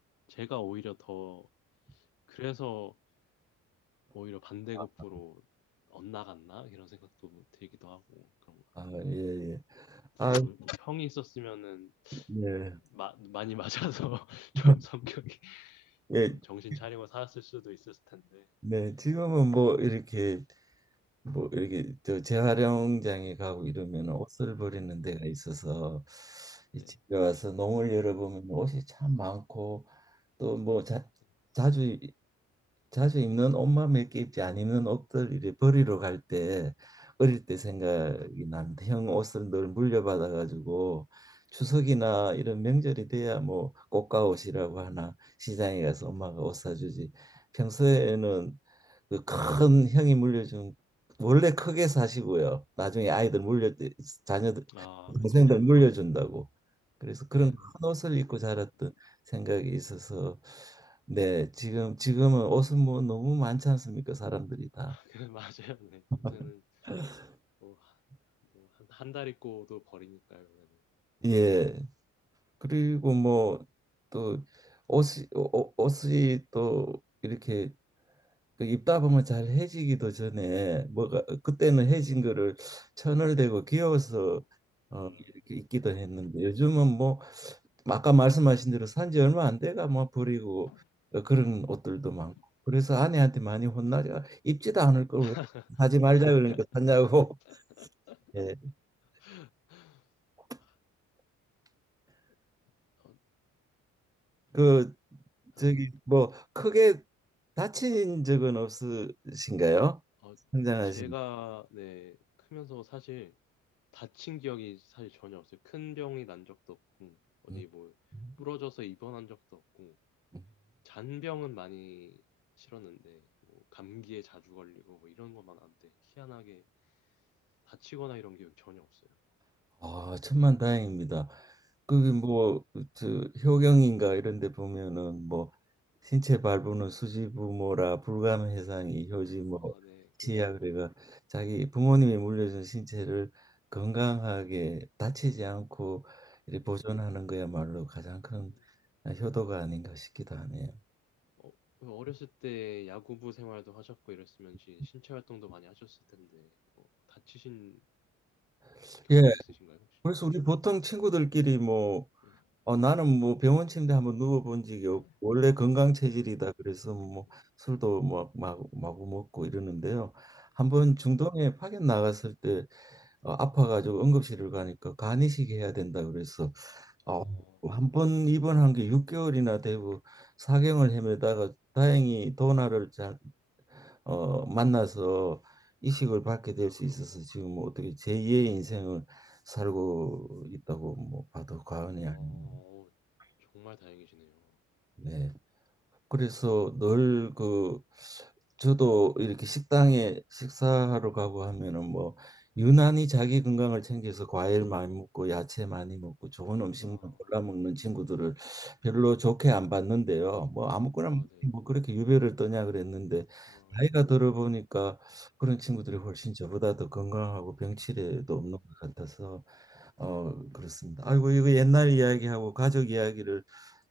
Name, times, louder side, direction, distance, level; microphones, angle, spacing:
voice 1, 0.3-1.5 1.9-2.9 4.1-5.4 5.9-8.6 10.1-12.3 12.9-16.0 16.3-18.5 24.0-24.2 26.7-27.0 54.7-55.5 57.3-57.6 64.8-66.6 67.6-67.9 68.5-70.8 84.9-85.4 90.7-90.8 92.2-92.4 95.2-95.7 96.5-96.6 97.1-97.2 97.8-98.5 99.2-100.0 103.0-103.2 105.5-105.8 110.2-110.4 110.8-113.3 113.9-117.2 117.4-117.9 118.4-120.0 120.8-122.2 122.6-125.9 126.2-126.6 127.7-128.9 139.6-140.5 146.6-146.8 148.4-148.6 151.4-151.5 151.8-156.5 157.1-157.8 159.1-159.4 159.7-159.8 162.3-162.4 164.9-165.1 177.1-177.6 192.0-192.9 193.5-194.5 206.8-207.3 211.0-211.5 213.5-213.8 218.4-218.5, left 16 dB, 90° left, 0.9 m, -43 dB
voice 2, 8.8-10.5 12.1-12.8 14.6-14.7 16.1-16.4 18.6-20.4 21.2-29.8 30.4-31.0 31.5-32.1 32.9-45.1 45.4-48.6 49.1-50.7 51.2-54.6 55.1-56.5 57.0-58.9 59.3-60.8 61.1-65.0 66.2-66.5 66.8-67.3 71.2-71.9 72.6-73.6 74.1-74.4 74.9-77.7 78.6-84.4 84.9-85.1 85.5-87.6 87.9-90.7 91.1-92.3 92.7-95.4 95.8-97.3 98.3-98.7 104.5-104.9 105.6-107.0 107.6-110.0 110.5-111.1 117.5-117.6 118.2-118.3 129.8-131.5 131.9-135.5 136.1-139.7 140.2-143.3 143.7-148.5 149.0-150.7 158.8-159.4 160.0-162.0 162.7-177.4 177.6-183.2 183.7-185.4 185.8-192.5 195.0-195.3 196.1-198.3 198.6-219.4 219.7-223.7, right 2 dB, 10° right, 0.9 m, -28 dB
cardioid pair, 90°, 30 cm